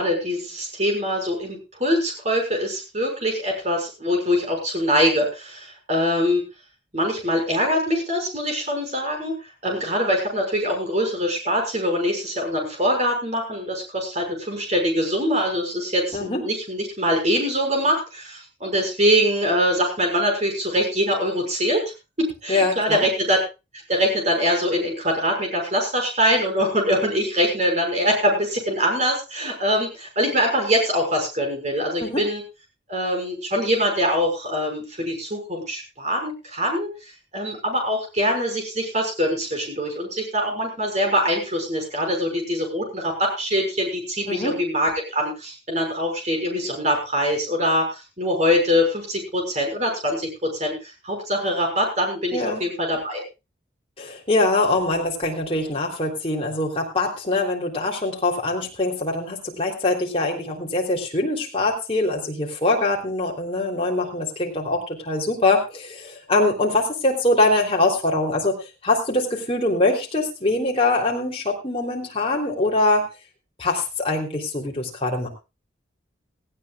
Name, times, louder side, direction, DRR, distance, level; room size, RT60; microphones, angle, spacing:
voice 1, 0.0-6.4 6.9-9.3 9.6-21.8 22.2-23.4 23.9-32.4 32.9-36.9 37.3-53.2, equal, 35° right, 2 dB, 6.2 m, -23 dB
voice 2, 22.5-23.1 32.0-32.2 44.3-44.5 52.3-52.6 54.0-68.6 68.8-73.1 73.6-75.3, left 2 dB, 30° left, 0 dB, 3.6 m, -23 dB
18.0 x 16.0 x 2.5 m, 0.28 s
head